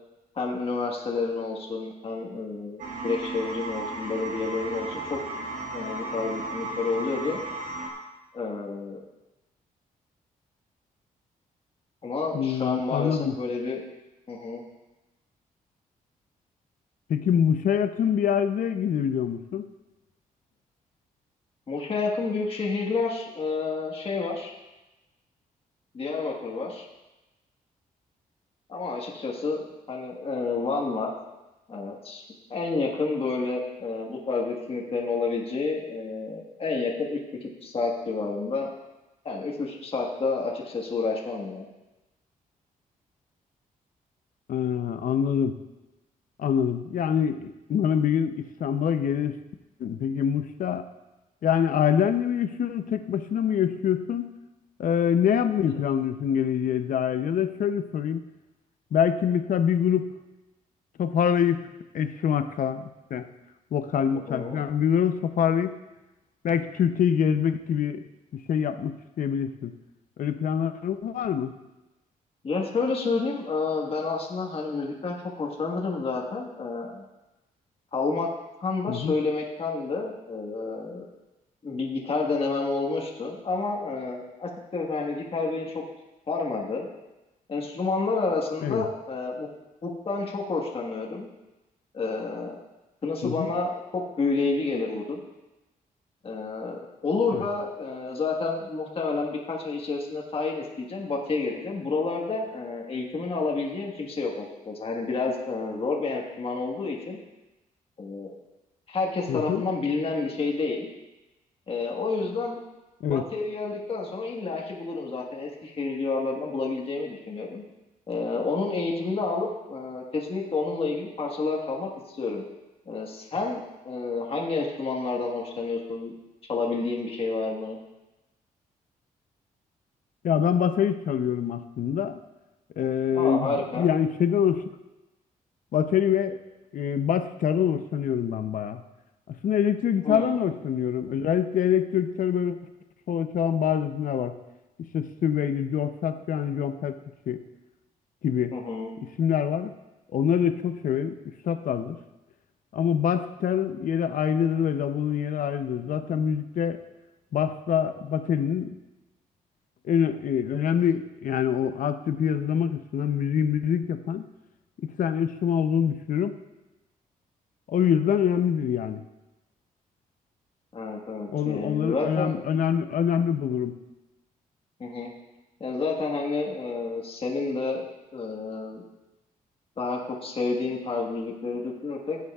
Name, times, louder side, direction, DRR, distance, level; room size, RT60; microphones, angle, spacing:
voice 1, 0.3-5.2 5.7-7.4 8.3-9.0 12.0-13.9 14.3-14.6 21.7-24.5 25.9-26.9 28.7-31.1 31.7-32.2 32.5-38.7 39.2-41.7 64.3-64.6 72.4-77.0 77.9-78.3 78.6-81.0 81.6-85.8 86.3-86.9 87.5-89.5 89.8-91.3 91.9-92.6 93.0-95.2 96.2-107.2 108.0-108.4 108.9-110.9 111.7-112.6 113.1-117.6 118.1-122.4 122.9-126.1 126.5-127.8 133.1-133.9 140.0-140.4 148.5-148.9 170.7-172.4 174.8-175.1 175.6-177.8 178.1-178.8 179.8-182.2, left 3 dB, 40° left, -1 dB, 1.4 m, -29 dB
sound 1, 2.8-7.9, right 2 dB, 60° right, 1.7 m, -35 dB
voice 2, 12.3-13.4 17.1-19.7 44.5-45.5 46.4-49.4 49.8-50.9 51.4-54.3 54.8-58.2 58.9-60.1 61.0-61.6 61.9-62.8 63.1-63.2 63.7-65.8 66.4-68.0 68.3-69.7 70.2-71.6 78.9-79.2 88.6-88.8 93.2-93.5 97.3-97.4 109.3-109.6 113.0-113.2 130.2-132.2 132.8-134.6 135.7-136.4 136.7-138.8 139.3-142.6 143.1-144.3 144.9-147.0 147.3-147.4 148.2-148.5 149.2-149.7 150.1-151.2 151.4-152.0 152.7-156.8 157.3-158.8 159.9-164.2 164.8-166.3 167.7-169.0 171.3-173.8, left 8 dB, 65° left, 10 dB, 0.6 m, -25 dB
16.0 x 8.2 x 2.4 m, 1.0 s
cardioid pair, 105°, 15 cm